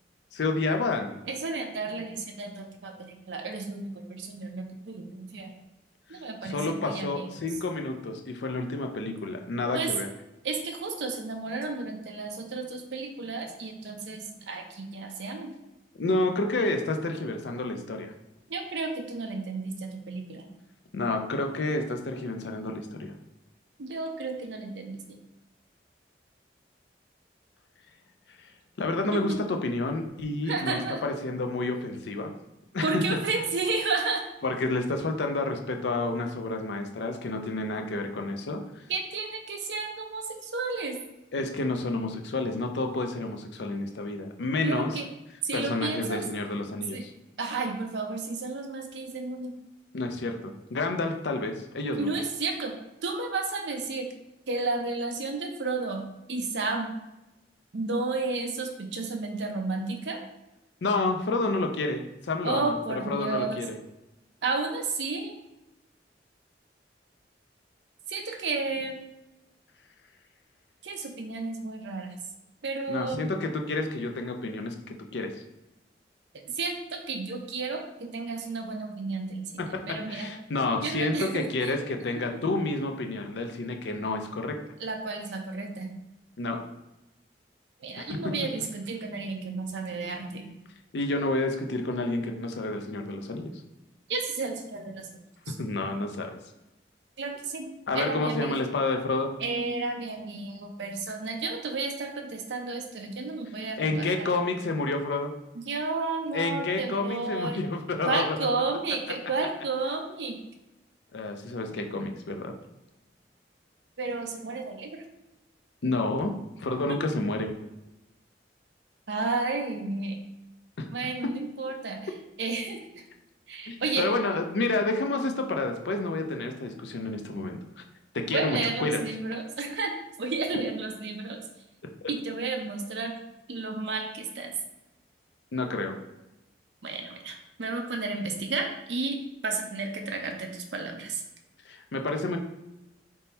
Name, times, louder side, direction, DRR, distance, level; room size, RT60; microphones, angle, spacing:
voice 1, 0.3-1.1 6.1-10.1 16.0-18.1 20.9-23.1 28.8-32.3 32.7-33.2 34.4-38.6 41.3-44.9 45.5-47.1 49.9-52.1 60.8-62.8 63.1-63.8 72.9-75.3 79.6-84.6 86.4-86.6 88.0-88.2 90.9-93.5 95.5-96.3 97.9-99.3 103.8-105.3 106.3-108.4 111.1-112.5 115.8-117.5 120.8-120.9 121.2-121.3 123.7-127.6 128.1-129.0 135.5-136.0 141.7-142.4, left 2 dB, 70° left, 4 dB, 0.5 m, -29 dB
voice 2, 1.3-5.5 6.1-7.3 9.7-9.9 10.4-15.5 18.5-20.5 23.8-25.0 29.1-29.4 30.5-31.0 32.8-34.2 38.9-41.0 44.6-45.1 45.4-46.2 46.9-47.1 47.4-49.5 52.0-52.7 53.0-54.1 54.5-56.9 57.7-60.2 62.4-63.6 64.4-65.3 68.1-69.0 70.8-72.1 72.6-73.3 76.5-80.3 80.8-81.7 84.8-85.9 87.8-90.5 94.1-95.1 95.5-95.6 97.2-98.6 99.4-104.3 105.6-107.6 108.0-110.4 114.0-115.0 116.9-117.0 119.1-120.2 120.9-122.1 122.4-123.0 123.5-124.1 128.3-129.9 130.2-131.4 132.1-133.1 133.5-134.5 136.8-141.2, right 3 dB, 80° right, 4 dB, 0.6 m, -32 dB
3.6 x 2.8 x 4.2 m, 0.95 s
head